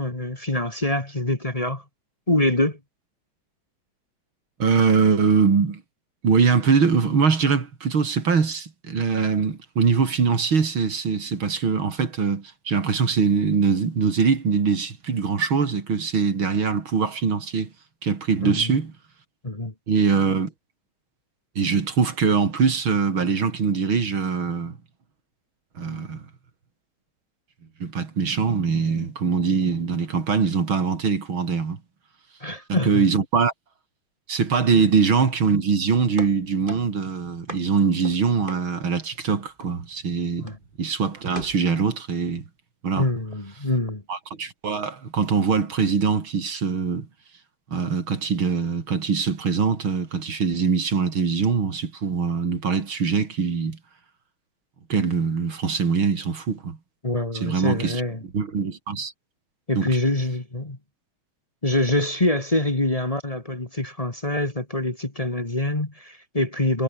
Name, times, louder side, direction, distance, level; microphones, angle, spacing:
voice 1, 0.0-1.8 2.3-2.8 18.4-18.7 19.4-19.7 32.4-33.0 34.7-34.8 40.4-40.5 42.9-44.0 57.0-58.2 59.7-60.8 61.6-66.8, left 1 dB, 15° left, 2.1 m, -25 dB
voice 2, 4.6-5.8 6.2-17.7 18.0-18.9 19.9-20.5 21.6-24.8 25.8-26.3 27.8-31.8 32.8-33.5 34.3-40.5 40.8-42.4 42.8-43.1 44.1-47.1 47.7-53.8 54.9-56.8 57.3-58.0 58.3-59.1 59.8-59.9, right 5 dB, 75° right, 3.7 m, -22 dB
sound 1, 36.1-39.3 39.6-40.1 40.5-40.8 41.3-41.6, right 1 dB, 25° right, 7.7 m, -39 dB
omnidirectional pair, 2.2 m